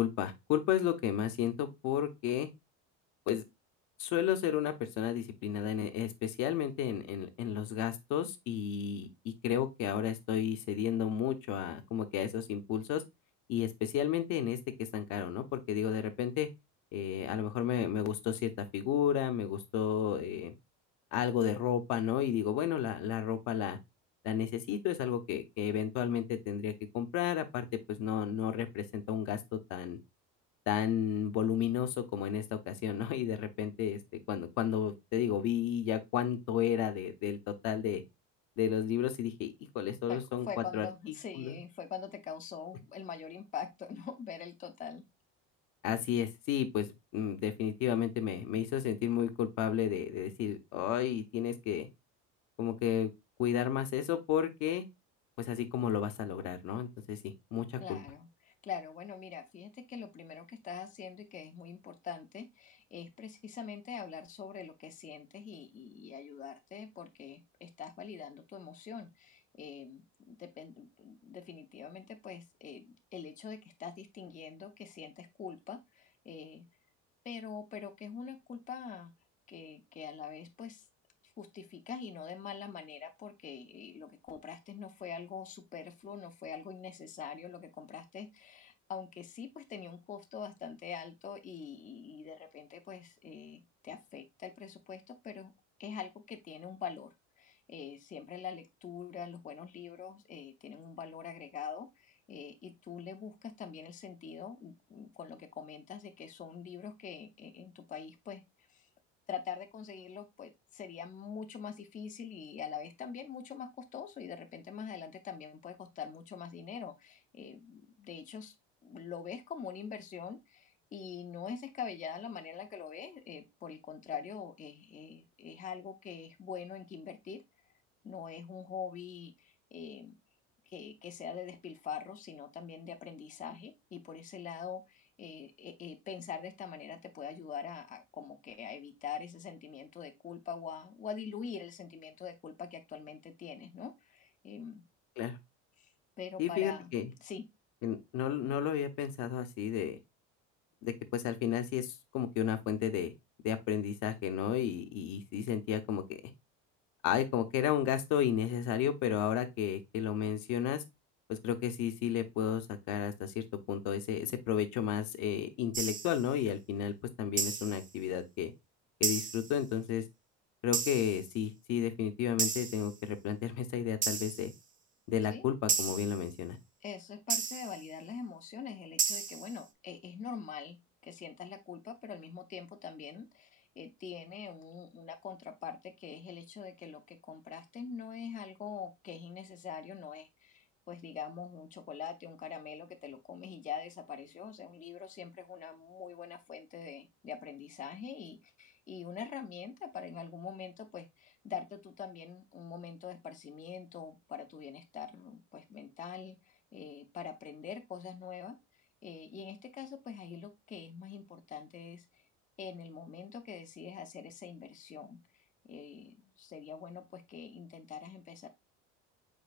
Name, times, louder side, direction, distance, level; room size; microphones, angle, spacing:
voice 1, 0.0-2.5 3.3-3.4 4.0-13.0 13.5-16.5 16.9-20.5 21.1-23.8 24.2-30.0 30.7-34.0 34.3-38.0 38.6-40.9 41.4-41.6 45.8-51.9 52.6-53.1 53.4-54.8 55.4-58.0 145.2-145.4 146.4-147.1 147.8-150.0 150.8-153.1 153.4-156.2 157.0-160.8 161.3-166.9 167.2-168.5 169.0-170.0 170.6-174.5 175.1-176.6, left 10 dB, 70° left, 0.8 m, -32 dB
voice 2, 40.4-45.0 57.8-70.0 70.3-76.6 77.3-79.1 79.5-80.8 81.4-95.5 95.8-97.1 97.4-108.4 108.7-108.9 109.3-118.5 118.8-127.4 128.0-130.1 130.7-144.8 145.8-145.9 146.2-146.9 147.2-147.4 175.3-175.5 176.8-208.6 209.0-212.0 212.6-215.2 215.7-218.5, left 7 dB, 25° left, 0.5 m, -44 dB
sound 1, 165.7-166.2 167.4-167.8 169.0-169.5 170.7-171.2 172.4-172.9 174.0-174.5 175.7-176.2 177.3-177.8 179.0-179.5, right 6 dB, 25° right, 0.5 m, -33 dB
5.2 x 3.8 x 2.4 m
cardioid pair, 130°, 31 cm